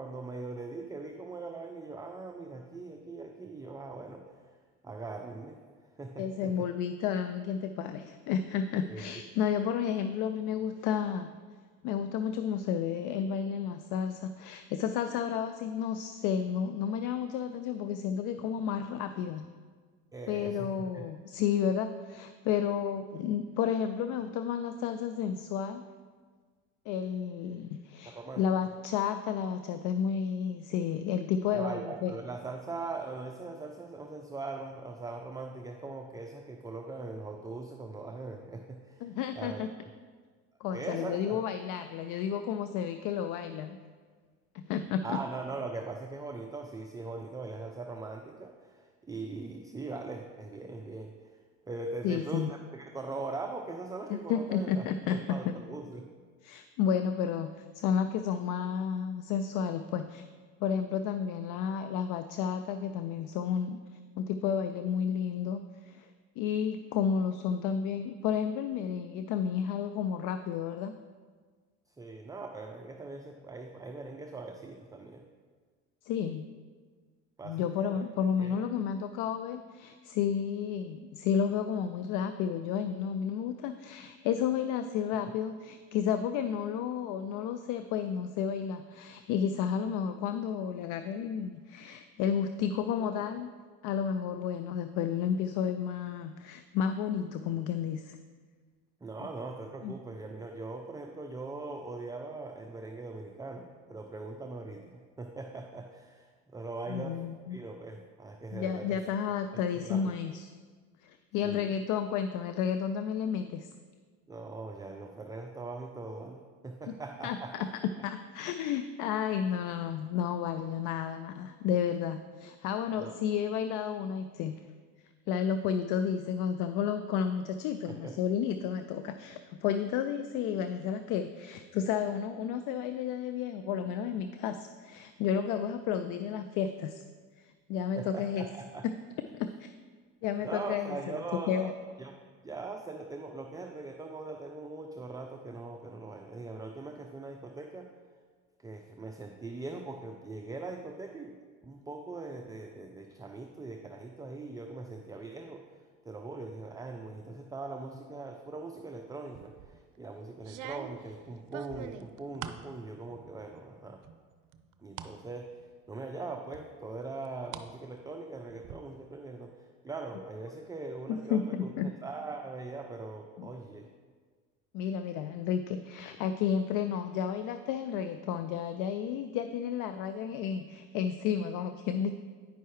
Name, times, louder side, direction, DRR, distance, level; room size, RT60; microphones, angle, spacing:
voice 1, 0.0-4.2 4.8-5.6 6.0-6.7 8.9-9.2 20.1-21.1 28.1-28.4 31.5-39.6 40.7-41.4 45.0-51.3 51.7-56.1 72.0-75.2 77.4-78.0 78.4-78.6 93.0-93.2 99.0-107.2 107.5-109.0 109.3-110.0 111.4-111.7 114.3-117.7 123.0-123.2 127.9-128.1 138.0-138.8 140.4-142.2 142.4-147.9 148.6-151.4 151.6-155.7 156.0-164.0 164.8-165.6 165.9-173.9, right 3 dB, 10° right, 3 dB, 0.4 m, -41 dB
voice 2, 6.2-11.3 11.8-19.5 20.3-25.8 26.9-32.1 39.0-39.7 40.6-43.8 44.5-45.2 52.0-52.5 54.1-55.5 56.4-60.3 60.6-66.1 66.4-70.9 76.0-76.5 77.4-93.5 93.8-98.2 99.8-99.9 106.9-107.6 108.5-110.5 111.0-113.7 116.9-117.0 117.2-117.7 118.0-124.6 125.3-137.0 137.4-138.4 138.8-138.9 139.3-139.7 140.2-141.7 171.1-171.9 173.4-173.5 174.7-182.1, left 8 dB, 55° left, 10 dB, 0.4 m, -32 dB
sound 1, 159.3-159.8 160.4-162.7 163.1-163.7 164.0-165.1 165.6-165.7 166.5-167.7 168.0-168.8, right 9 dB, 55° right, 0.6 m, -44 dB
9.4 x 5.4 x 3.2 m, 1.6 s
hypercardioid pair, 75°, 38 cm